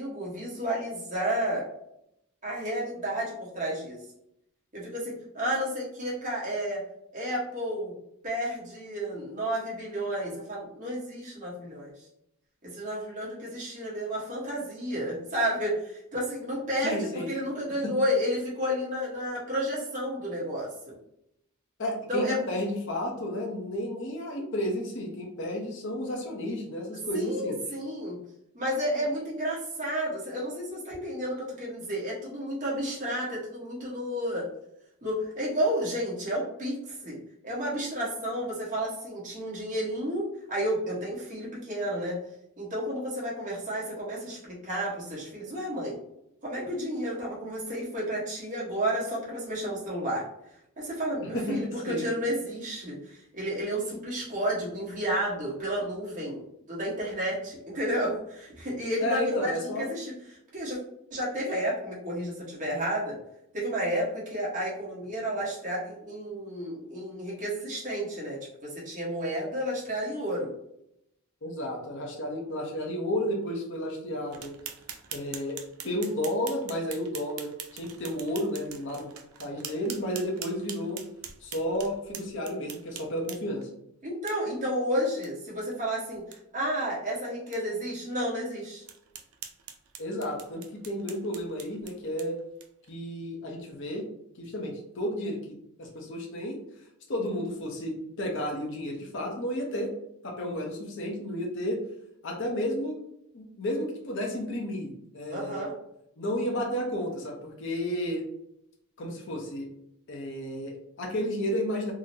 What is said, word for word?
visualizar a realidade por trás disso. Eu fico assim, ah, não sei o que, é, Apple perde nove bilhões. Eu falo, não existe nove bilhões. Esses nove bilhões nunca existiram, é uma fantasia, sabe? Então, assim, não perde, sim, sim, porque ele nunca ganhou, ele ficou ali na, na projeção do negócio. É, então, quem é... perde, de fato, né, nem, nem a empresa em si, quem perde são os acionistas, né, essas coisas sim, assim. Sim, sim. Mas é, é muito engraçado. Eu não sei se você está entendendo o que eu estou querendo dizer. É tudo muito abstrato, é tudo muito no, no... É igual, gente, é o Pix. É uma abstração, você fala assim, tinha um dinheirinho, aí eu, eu tenho filho pequeno, né? Então, quando você vai conversar e você começa a explicar para os seus filhos, ué, mãe, como é que o dinheiro estava com você e foi para ti agora só para você mexer no celular? Aí você fala, meu filho, porque o dinheiro não existe. Ele, ele é um simples código enviado pela nuvem da internet, entendeu? E ele, é, na verdade, então, nunca existiu. Porque já, já teve a época, me corrija se eu estiver errada, teve uma época que a, a economia era lastreada em, em riqueza existente, né? Tipo, você tinha moeda lastreada em ouro. Exato, era lastreada em, lastreada em ouro, depois foi lastreado é, pelo dólar, mas aí o dólar tinha que ter o ouro, né, lá no país dele, mas aí depois virou só fiduciário mesmo, que é só pela confiança. Então, então hoje, se você falar assim, ah, essa riqueza existe? Não, não existe. Exato, tanto que tem um grande problema aí, né, que é que a gente vê que justamente todo o dinheiro que as pessoas têm, se todo mundo fosse pegar ali o dinheiro de fato, não ia ter papel moeda o suficiente, não ia ter, até mesmo, mesmo que pudesse imprimir, é, uhum. não ia bater a conta, sabe? Porque, como se fosse, é, aquele dinheiro, imagina,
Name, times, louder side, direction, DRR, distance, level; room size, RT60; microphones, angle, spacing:
voice 1, 0.0-1.6 2.4-4.0 4.7-6.8 7.1-7.9 8.2-12.0 12.6-20.7 22.1-22.4 27.1-28.2 28.5-34.5 35.0-37.2 37.4-42.2 42.6-46.0 46.4-50.2 50.8-60.8 61.1-63.2 63.5-70.5 84.0-88.8 105.3-105.7, equal, 40° right, -5 dB, 1.2 m, -31 dB
voice 2, 16.8-17.3 21.8-27.6 28.9-29.0 51.3-52.1 53.8-53.9 59.0-59.9 71.4-74.5 75.1-75.6 75.8-79.1 79.4-81.0 81.4-83.7 90.0-92.4 92.9-94.0 94.4-96.6 97.1-99.9 100.2-101.8 102.2-103.0 103.3-105.7 106.2-108.3 109.0-109.7 110.1-111.9, equal, 60° left, 0 dB, 0.7 m, -32 dB
sound 1, 74.3-83.6 84.3-84.4 84.7-84.8 85.2-85.3 85.7-85.8 86.2-86.4 86.9-87.0 87.5-87.6 88.1-88.2 88.9-92.9, right 8 dB, 90° right, 0.4 m, -44 dB
3.7 x 2.1 x 2.7 m, 0.79 s
head